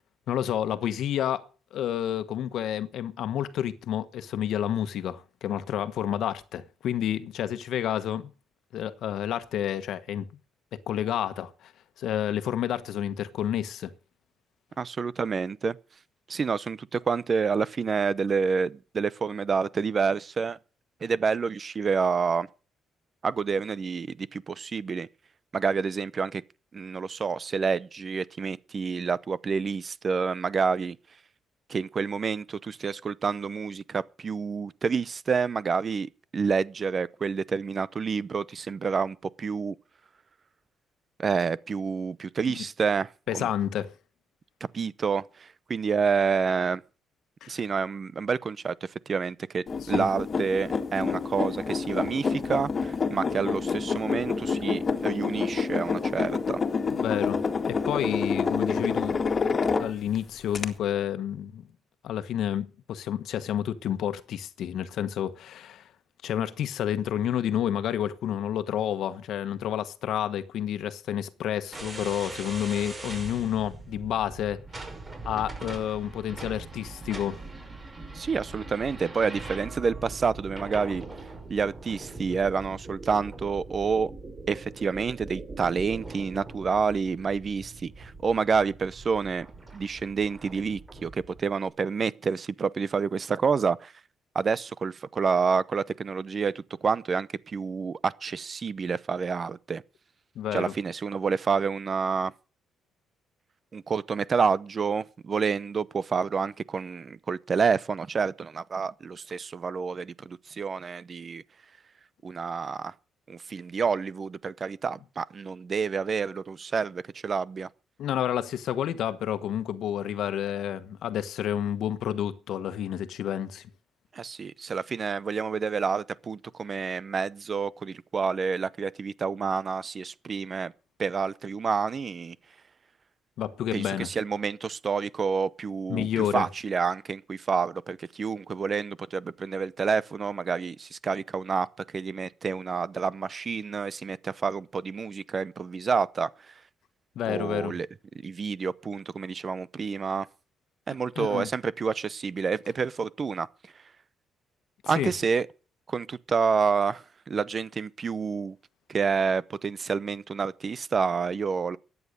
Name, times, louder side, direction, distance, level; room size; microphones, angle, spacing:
voice 1, 0.3-1.4 1.7-8.3 8.7-10.3 10.9-11.7 12.0-13.9 42.5-42.6 43.3-43.9 47.4-47.5 49.8-50.1 56.9-57.4 57.6-59.2 59.8-61.7 62.0-65.9 66.2-74.6 75.2-77.4 100.3-100.7 118.0-123.7 133.4-134.1 135.9-136.5 147.1-147.8 151.2-151.5 154.8-155.1, left 10 dB, 75° left, 1.2 m, -30 dB
voice 2, 14.8-15.8 16.3-20.6 21.0-22.5 23.2-25.1 25.5-26.4 26.7-31.0 31.7-39.8 41.2-43.5 44.7-46.8 47.5-48.7 49.1-56.6 78.1-81.0 81.5-84.1 84.5-89.5 89.7-93.9 94.3-99.8 100.5-102.3 103.7-111.4 112.2-112.9 113.3-117.7 124.1-130.7 131.0-132.4 133.7-141.7 141.9-146.3 147.3-147.9 148.2-150.3 150.9-153.5 154.9-155.5 155.9-158.6 158.9-161.8, right 5 dB, 40° right, 0.7 m, -28 dB
sound 1, 49.7-60.2 60.5-60.7, left 5 dB, 40° left, 1.9 m, -28 dB
sound 2, 71.7-91.4, right 3 dB, 25° right, 5.8 m, -41 dB
13.5 x 9.6 x 6.6 m
cardioid pair, 90°, 0 cm